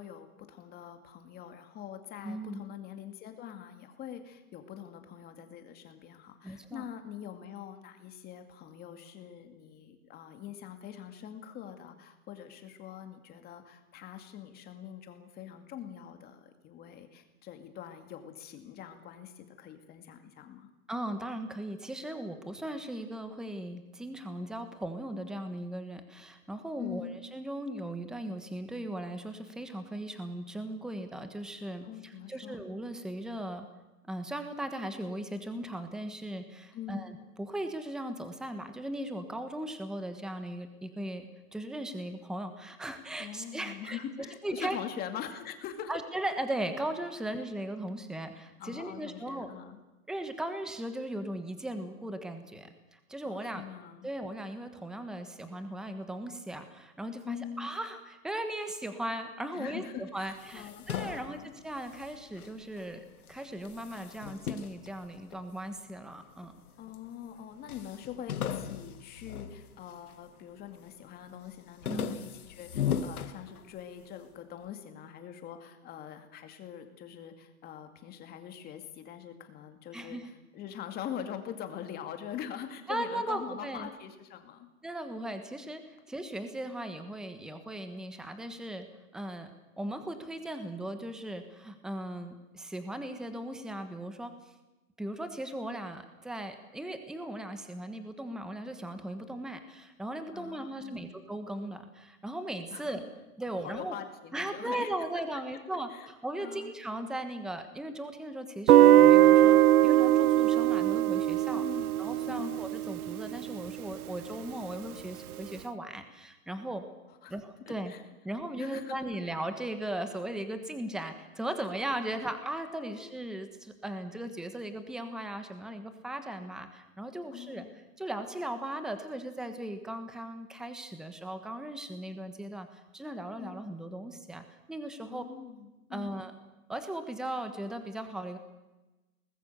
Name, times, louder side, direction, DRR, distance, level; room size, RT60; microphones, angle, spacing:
voice 1, 0.0-20.7 26.8-27.2 31.8-32.6 36.7-37.1 43.2-45.9 48.6-49.8 53.2-54.1 57.3-57.7 59.5-61.5 66.8-84.7 100.3-101.1 102.7-103.0 103.6-105.2 105.5-106.1 106.4-106.7 111.5-111.9 112.3-112.6 117.1-117.3 117.7-118.0 118.6-119.0 122.8-123.1 127.3-127.8 133.4-133.6 135.1-136.2, left 9 dB, 20° left, 7 dB, 2.2 m, -44 dB
voice 2, 2.2-2.6 6.4-6.9 20.9-33.7 34.1-37.1 37.4-41.3 41.5-44.0 44.4-44.8 45.9-49.5 50.1-53.6 54.0-63.0 63.3-66.5 71.8-72.2 79.9-80.3 82.9-83.9 84.8-88.9 89.1-89.5 89.8-94.3 95.0-103.0 103.4-104.0 104.3-111.6 112.0-116.8 117.3-117.9 118.2-127.6 128.0-135.2 135.9-136.3 136.7-138.4, right 1 dB, ahead, 8 dB, 1.3 m, -38 dB
sound 1, 60.3-62.9 63.3-65.8 66.4-67.1 67.3-67.4 67.7-70.3 70.7-71.1 71.4-74.0, left 8 dB, 85° left, 1.9 m, -37 dB
Guitar, 108.7-113.6, right 13 dB, 85° right, 0.7 m, -21 dB
23.5 x 20.0 x 6.8 m, 1.1 s
hypercardioid pair, 155°, 43 cm